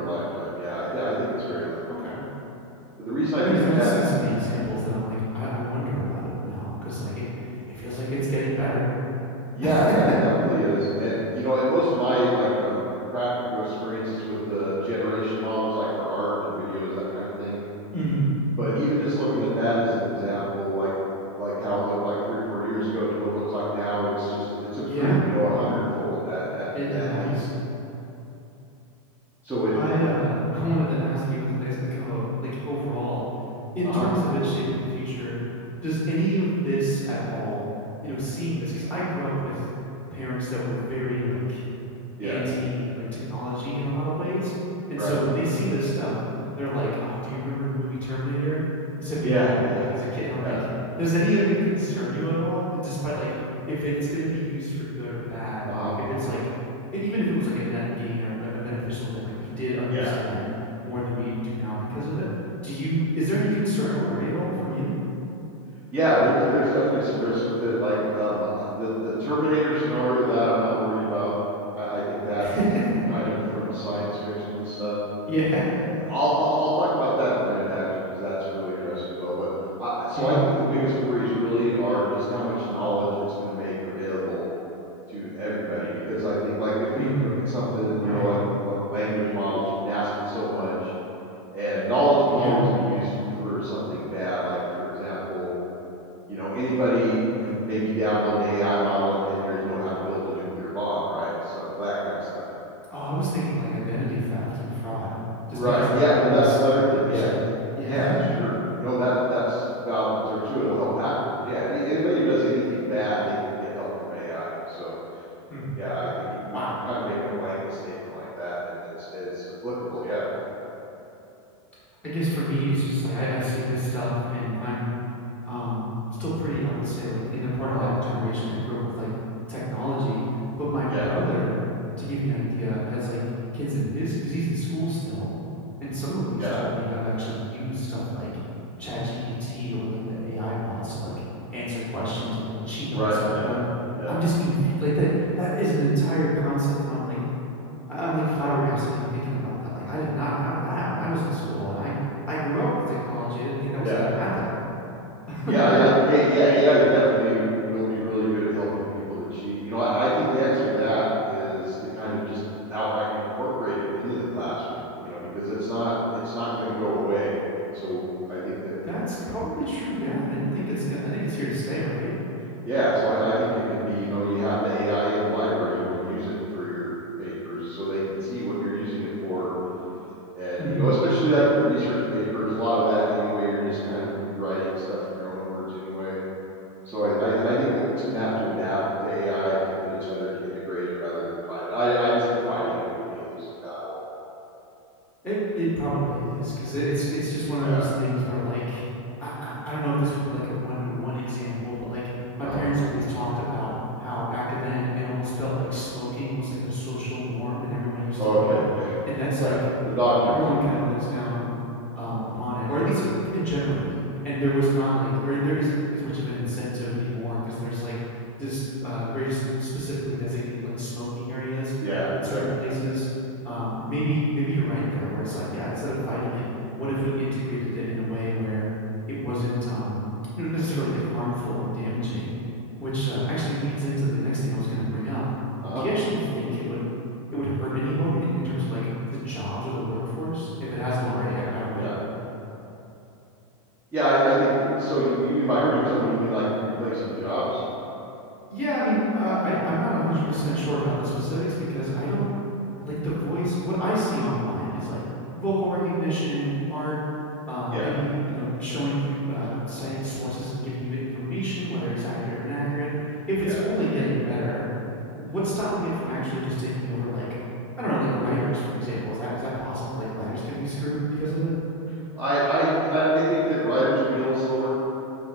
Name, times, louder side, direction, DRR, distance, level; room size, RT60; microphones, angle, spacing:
voice 1, 0.0-1.8 3.0-3.9 9.5-12.8 13.1-17.6 18.6-20.9 21.4-27.4 29.4-29.9 33.8-34.1 42.2-42.4 45.0-45.1 49.2-49.8 50.4-50.6 55.7-55.9 59.9-60.1 65.9-71.3 71.8-72.5 73.1-75.0 75.8-77.8 78.1-79.5 79.8-84.4 85.1-87.1 87.5-90.9 91.5-95.5 96.3-102.5 105.5-107.5 107.8-114.9 115.8-116.6 116.9-120.2 127.7-127.9 130.9-131.1 136.4-136.6 142.9-143.5 144.0-144.1 153.8-154.1 155.5-162.4 162.7-167.3 167.7-168.7 172.7-176.9 177.2-179.5 180.3-186.2 186.8-193.9 197.6-197.8 202.4-202.6 208.2-208.9 209.4-209.5 209.9-210.6 221.8-222.4 235.6-235.8 241.7-241.9 243.9-247.6 249.5-249.7 257.7-257.9 263.4-263.6 272.1-274.7, right 1 dB, 10° right, -13 dB, 0.9 m, -25 dB
voice 2, 1.9-2.2 3.4-8.9 9.6-10.1 17.9-18.3 24.9-25.2 26.7-27.5 29.7-33.2 33.7-35.4 35.8-37.7 38.0-39.6 40.1-41.6 42.2-44.5 44.9-46.1 46.5-48.7 48.9-49.5 49.9-50.5 51.0-53.3 53.7-55.7 56.0-56.4 56.9-60.5 60.8-62.3 62.6-64.9 72.4-73.0 75.3-75.7 80.1-80.4 86.9-87.3 88.0-88.3 92.3-92.6 102.9-105.2 105.5-106.0 106.3-107.4 107.7-108.0 115.5-115.7 116.5-116.8 122.0-124.9 125.5-125.9 126.2-129.1 129.5-130.2 130.6-131.6 132.0-133.2 133.5-135.3 135.8-138.3 138.8-141.1 141.5-143.7 144.0-147.2 147.9-152.0 152.2-154.5 155.3-155.8 168.8-172.1 180.6-180.9 195.2-198.8 199.2-202.0 202.4-203.7 204.0-208.6 209.1-209.6 210.3-211.5 212.0-214.0 214.2-217.9 218.4-221.7 222.1-223.1 223.4-226.4 226.8-228.7 229.1-230.1 230.3-232.3 232.8-235.2 235.7-236.9 237.3-238.8 239.0-241.9 248.5-252.3 252.8-255.0 255.3-257.0 257.5-264.6 265.2-267.3 267.8-271.5, equal, 10° left, -10 dB, 1.4 m, -27 dB
5.5 x 2.6 x 2.4 m, 2.9 s
hypercardioid pair, 120°, 16 cm